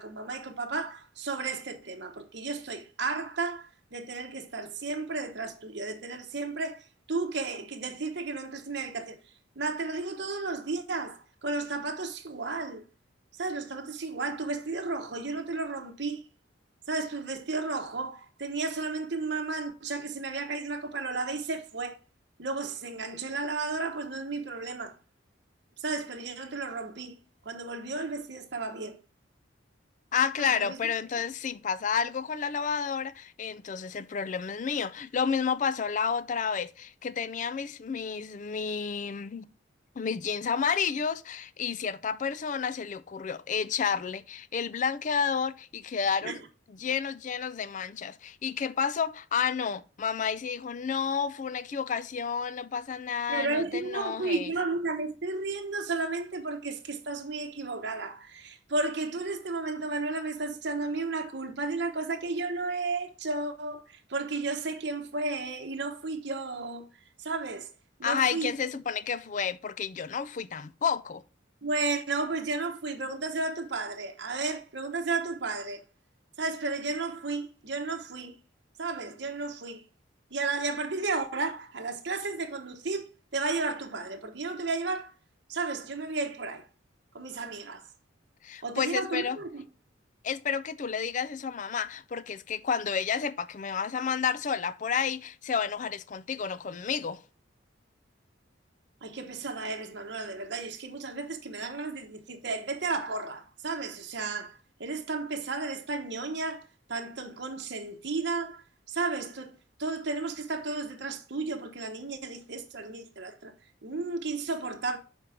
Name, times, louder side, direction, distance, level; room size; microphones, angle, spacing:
voice 1, 0.0-9.2 9.6-12.8 13.4-16.2 16.9-22.0 22.4-24.9 25.8-27.2 27.4-29.0 30.4-30.8 46.2-46.3 53.3-66.8 67.2-67.7 68.0-68.5 71.6-75.8 76.4-78.4 78.8-79.8 80.3-85.1 85.5-86.7 87.1-87.9 88.6-89.6 99.0-106.6 106.9-108.6 108.9-113.5 113.8-115.0, right 3 dB, 60° right, 0.9 m, -33 dB
voice 2, 30.1-39.5 40.0-46.4 46.7-54.5 68.0-71.2 88.4-89.4 90.2-97.2, left 6 dB, 40° left, 0.4 m, -30 dB
6.1 x 4.4 x 5.0 m
head